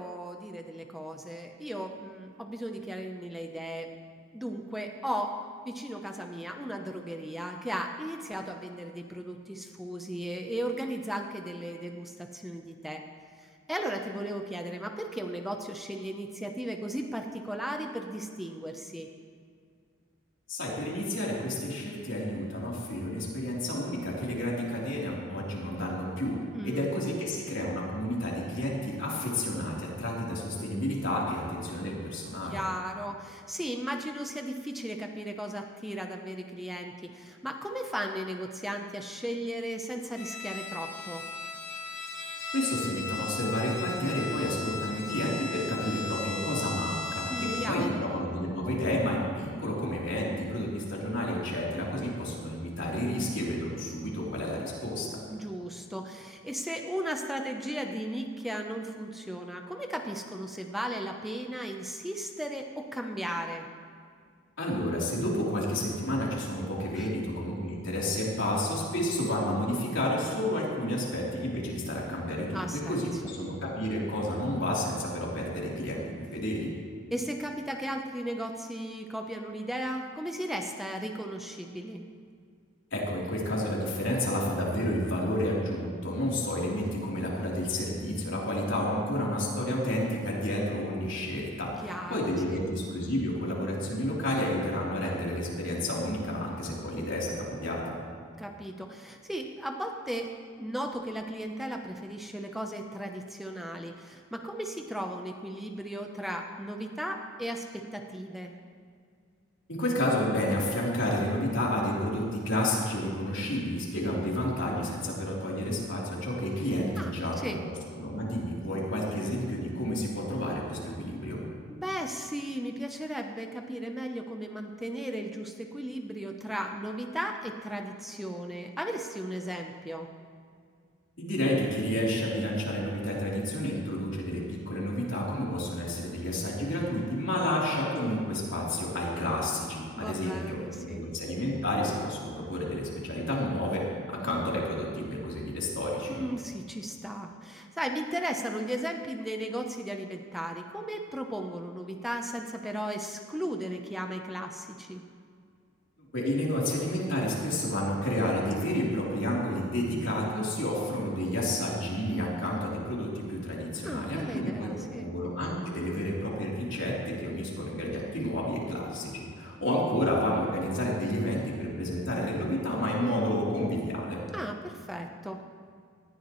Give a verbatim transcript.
dire delle cose. Io mh, ho bisogno di chiarirmi le idee. Dunque, ho vicino casa mia una drogheria che ha iniziato a vendere dei prodotti sfusi e, e organizza anche delle degustazioni di tè. E allora ti volevo chiedere, ma perché un negozio sceglie iniziative così particolari per distinguersi? Sai, per iniziare queste scelte aiutano a offrire un'esperienza unica che le grandi catene oggi non danno più ed è Mm. così che si crea una comunità di clienti affezionati, attratti da sostenibilità e attenzione del personale. Chiaro. Sì, immagino sia difficile capire cosa attira davvero i clienti, ma come fanno i negozianti a scegliere senza rischiare troppo? Spesso si mettono a osservare il quartiere e poi ascoltano i clienti per capire proprio cosa manca e poi Chiaro. provano delle nuove idee, ma in piccolo come eventi, prodotti stagionali, eccetera, così possono limitare i rischi e vedono subito qual è la risposta. Giusto. E se una strategia di nicchia non funziona, come capiscono se vale la pena insistere o cambiare? Allora, se dopo qualche settimana ci sono poche vendite o comunque l'interesse è basso, spesso vanno a modificare solo alcuni aspetti invece di stare a cambiare Ha tutto e così senso. possono capire cosa non va senza però perdere i clienti più fedeli. E se capita che altri negozi copiano l'idea, come si resta riconoscibili? Ecco, in quel caso la differenza la fa davvero il valore aggiunto, non so, elementi come la cura del servizio, la qualità o ancora una storia autentica dietro ogni scelta. Poi degli Chiaro. eventi esclusivi o collaborazioni locali aiuteranno a rendere l'esperienza unica anche se poi l'idea è stata cambiata. Capito. Sì, a volte noto che la clientela preferisce le cose tradizionali, ma come si trova un equilibrio tra novità e aspettative? In quel caso è bene affiancare le novità a dei prodotti classici e riconoscibili, spiegando i vantaggi senza però togliere spazio a ciò che i clienti Ah, già sì. conoscono. Ma dimmi, vuoi qualche esempio di come si può trovare questo equilibrio? Beh, sì, mi piacerebbe capire meglio come mantenere il giusto equilibrio tra novità e tradizione. Avresti un esempio? Ti direi che chi riesce a bilanciare novità e tradizione introduce delle piccole novità come possono essere degli assaggi gratuiti, ma lascia comunque spazio ai classici. Ad Va bene, esempio, nei sì. negozi alimentari si possono proporre delle specialità nuove accanto ai prodotti per così dire storici. Mm, sì, ci sta. Sai, mi interessano gli esempi dei negozi di alimentari. Come propongono novità senza però escludere chi ama i classici? Dunque, i negozi alimentari spesso vanno a creare dei veri e propri angoli dedicati o si offrono degli assaggini accanto a dei prodotti più Ah, tradizionali. bella Alcuni poi idea, sì. propongono anche delle vere e proprie ricette che uniscono ingredienti nuovi e classici. O ancora vanno a organizzare degli eventi per presentare le novità, ma in modo conviviale. Ah, perfetto.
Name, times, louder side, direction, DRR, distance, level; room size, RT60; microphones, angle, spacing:
voice 1, 0.0-3.9 4.3-5.4 5.6-13.0 13.4-19.1 26.5-26.9 32.5-41.2 47.3-48.1 55.2-63.7 67.0-67.1 70.8-71.0 72.5-73.3 77.1-82.0 91.8-92.7 98.4-100.3 100.6-108.5 117.0-117.6 121.7-130.1 140.0-141.1 146.1-155.0 163.8-165.1 174.3-175.4, equal, ahead, 3 dB, 0.7 m, -36 dB
voice 2, 20.5-26.4 26.6-32.6 42.5-55.1 64.6-76.0 76.3-76.7 82.9-97.3 97.6-97.9 109.7-117.7 118.0-121.5 131.2-143.8 144.1-146.2 156.0-164.7 165.0-174.2, left 1 dB, 75° left, -4 dB, 3.5 m, -30 dB
Bowed string instrument, 40.1-48.0, left 4 dB, 60° left, 3.5 m, -37 dB
19.5 x 14.5 x 3.1 m, 2.1 s
head